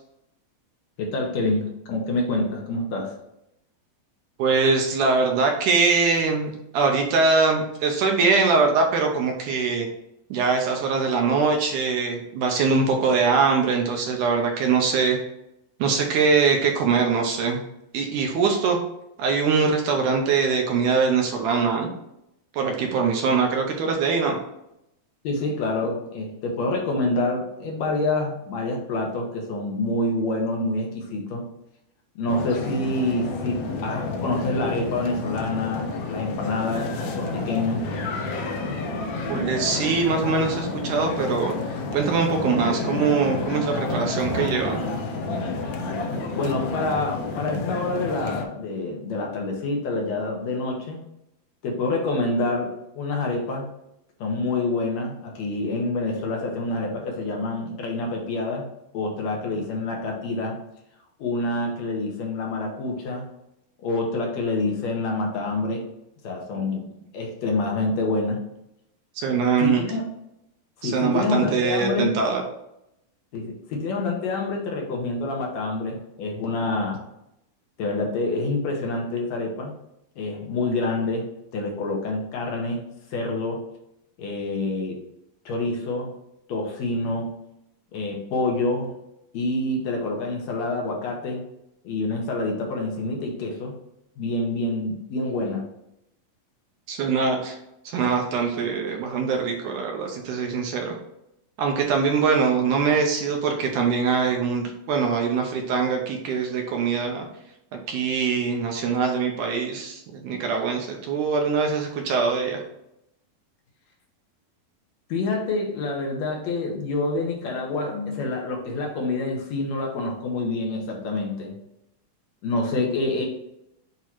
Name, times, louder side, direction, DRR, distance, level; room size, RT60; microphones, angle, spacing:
voice 1, 1.0-3.1 25.2-31.4 32.2-37.8 46.4-51.0 51.6-53.7 54.2-58.7 58.9-60.6 61.2-63.3 63.8-65.9 66.2-66.9 67.1-68.4 69.6-70.0 70.8-72.1 73.3-77.0 77.8-79.7 80.2-83.6 84.2-85.0 85.5-86.1 86.5-87.3 87.9-88.9 89.3-91.5 91.8-93.7 94.2-95.7 115.1-121.6 122.4-123.3, left 2 dB, 65° left, 0 dB, 1.9 m, -27 dB
voice 2, 4.4-9.9 10.3-15.2 15.8-17.6 17.9-18.8 19.2-21.9 22.5-24.4 39.3-44.8 66.5-66.7 69.2-69.8 70.8-72.4 96.9-97.6 97.9-101.0 101.6-107.3 107.7-112.6, right 5 dB, 70° right, 2 dB, 2.1 m, -23 dB
sound 1, 32.3-48.4, left 3 dB, 80° left, 1.6 m, -30 dB
8.4 x 2.9 x 4.5 m, 0.83 s
omnidirectional pair, 4.2 m